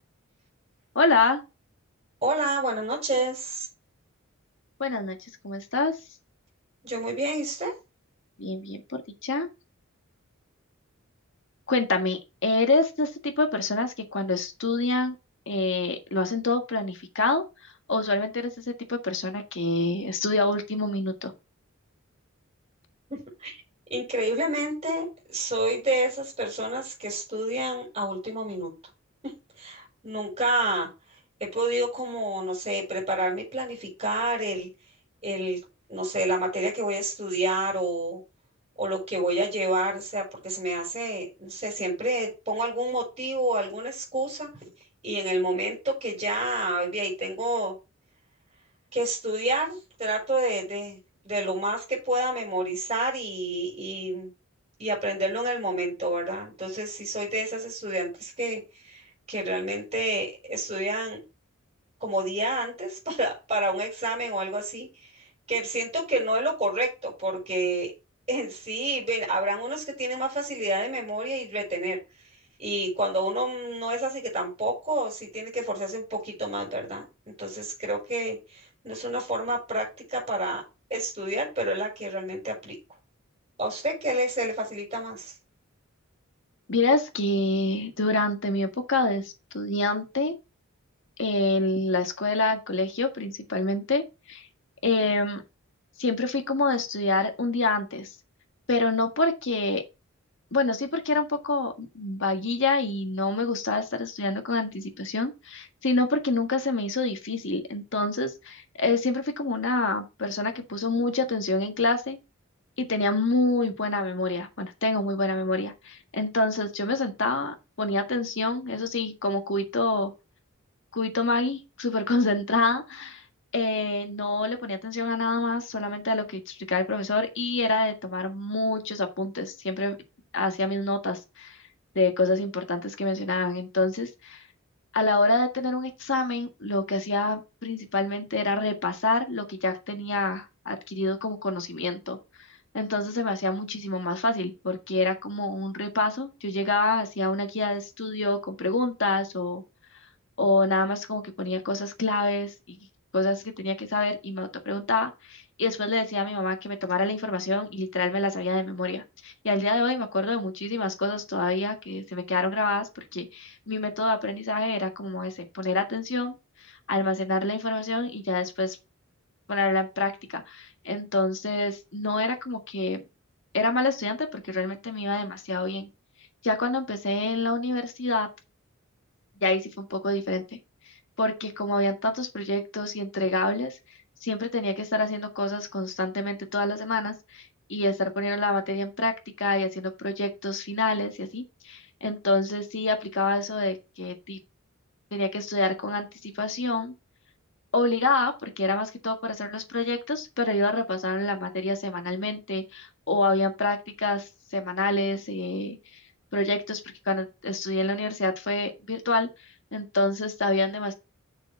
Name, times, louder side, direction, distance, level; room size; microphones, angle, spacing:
voice 1, 0.9-1.4 4.8-5.2 5.4-6.0 8.4-9.5 11.7-15.1 15.5-17.4 17.9-21.3 86.7-90.3 91.2-94.0 94.3-94.4 94.8-95.4 96.0-98.1 98.7-99.8 100.5-112.2 112.8-120.1 120.9-123.2 123.5-130.0 130.3-131.6 131.9-134.4 134.9-142.2 142.7-149.6 150.4-152.8 153.1-166.4 166.9-168.8 169.5-173.0 173.5-175.9 176.4-178.3 179.4-180.4 181.2-183.8 184.2-194.4 195.1-196.9 197.7-205.8 206.3-209.3 209.7-210.9, left 2 dB, 60° left, 1.7 m, -27 dB
voice 2, 2.2-3.7 6.8-7.7 23.4-23.6 23.9-28.7 29.6-30.9 31.4-34.7 35.2-35.6 35.9-38.2 38.8-44.5 45.0-47.7 48.9-51.0 51.2-54.3 54.8-58.6 58.9-59.0 59.3-61.2 62.0-64.9 65.5-67.9 68.3-72.0 72.6-77.0 77.4-80.6 80.9-82.7 83.6-85.3, right 1 dB, 30° right, 4.7 m, -29 dB
6.9 x 6.6 x 4.7 m
head